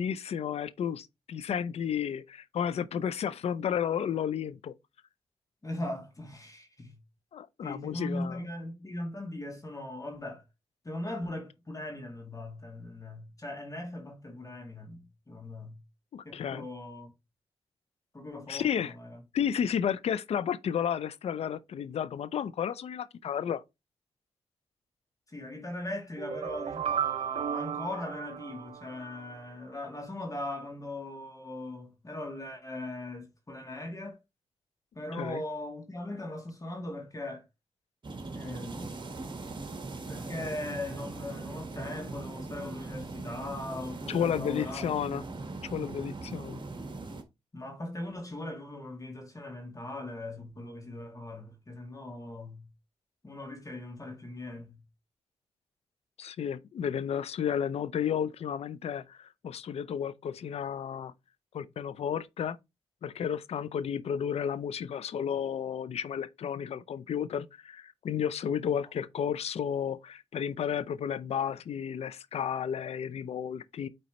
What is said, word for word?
Benissimo, e tu s- ti senti come se potessi affrontare l'O- l'Olimpo. Esatto. La Sì, ci sono musica, questi canti- cantanti che sono, vabbè, secondo me pure, pure Eminem batte, N- cioè N F batte pure Eminem, secondo me, che è ok. proprio, proprio Sì, forte come cantante. sì, sì, sì, perché è stra particolare, è stra caratterizzato, ma tu ancora suoni la chitarra? Sì, la chitarra elettrica però diciamo ancora relativo, cioè la, la suono da quando ero alle scuole medie, Ok. però ultimamente non la sto suonando perché, ehm, perché non, non ho tempo, devo stare con l'università Ci oppure vuole devo lavorare. dedizione, ci vuole dedizione. Ma a parte quello ci vuole proprio un'organizzazione mentale su quello che si deve fare, perché sennò uno rischia di non fare più niente. Sì, devi andare a studiare le note. Io ultimamente ho studiato qualcosina col pianoforte perché ero stanco di produrre la musica solo, diciamo, elettronica al computer. Quindi ho seguito qualche corso per imparare proprio le basi, le scale, i rivolti.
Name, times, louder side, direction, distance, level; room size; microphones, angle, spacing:
voice 1, 0.0-4.7 7.3-8.5 16.1-16.7 18.5-18.9 19.3-23.6 35.1-35.4 44.1-45.2 45.6-46.6 56.2-61.1 61.5-62.6 63.0-73.9, left 8 dB, 75° left, 0.5 m, -32 dB
voice 2, 5.6-7.0 7.6-10.4 10.8-15.8 16.2-17.1 18.1-19.2 25.3-34.2 34.9-37.4 38.3-38.9 40.1-44.8 45.1-45.3 47.5-52.7 53.2-54.8, left 1 dB, 30° left, 2.5 m, -39 dB
sound 1, 26.2-29.2, right 8 dB, 65° right, 0.5 m, -34 dB
sound 2, 38.0-47.2, right 3 dB, 45° right, 1.5 m, -40 dB
8.8 x 4.1 x 3.1 m
cardioid pair, 55°, 11 cm